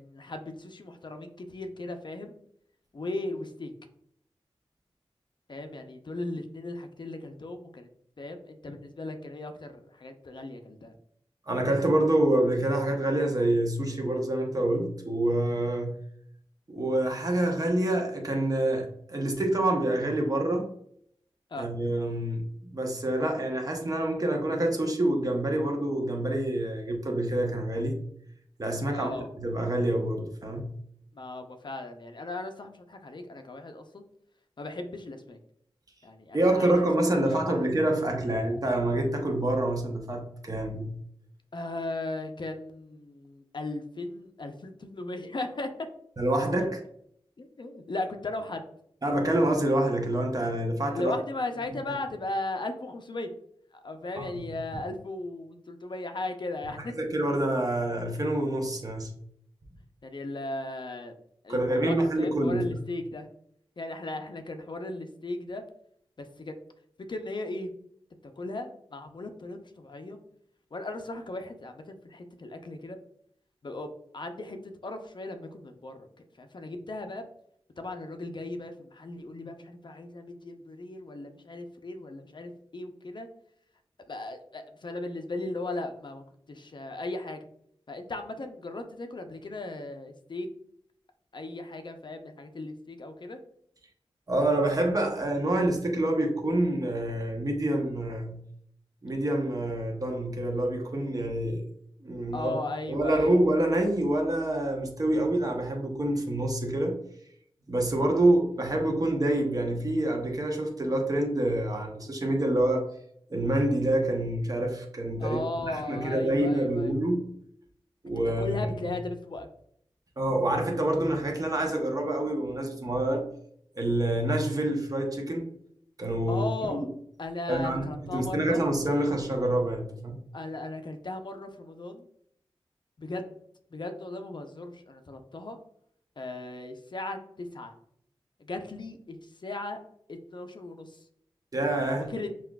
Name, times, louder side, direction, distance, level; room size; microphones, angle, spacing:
voice 1, 0.0-2.3 2.9-3.7 5.5-7.9 8.2-10.9 21.5-21.7 28.9-29.3 31.1-34.1 34.6-35.4 36.0-36.7 37.2-37.6 38.2-38.4 41.5-45.7 47.4-48.6 50.9-53.3 53.7-56.9 60.0-61.1 61.4-63.3 63.8-65.6 66.2-66.6 67.1-67.7 68.4-70.2 70.7-73.0 73.6-76.1 76.4-77.3 77.8-83.3 84.1-87.4 87.9-90.5 91.3-93.4 102.3-103.4 108.2-108.3 115.2-117.1 118.4-119.5 126.3-126.9 127.2-128.6 130.3-132.1 133.0-133.3 133.7-135.6 136.2-137.7 138.4-139.8 140.1-141.0 142.0-142.3, left 2 dB, 50° left, 0.6 m, -37 dB
voice 2, 11.5-15.9 16.7-20.7 21.6-22.4 22.7-27.9 28.6-30.7 36.3-40.9 46.2-46.8 49.0-51.1 54.2-54.3 57.0-59.1 61.5-62.7 94.3-98.4 99.0-101.7 102.0-102.6 102.9-107.0 107.7-112.9 113.3-115.4 115.7-117.2 118.0-118.7 120.2-123.3 123.8-125.5 126.0-126.4 126.7-126.8 127.5-130.2 141.5-142.1, right 1 dB, 35° right, 0.8 m, -27 dB
5.7 x 2.4 x 2.3 m
wide cardioid pair, 65°, 10 cm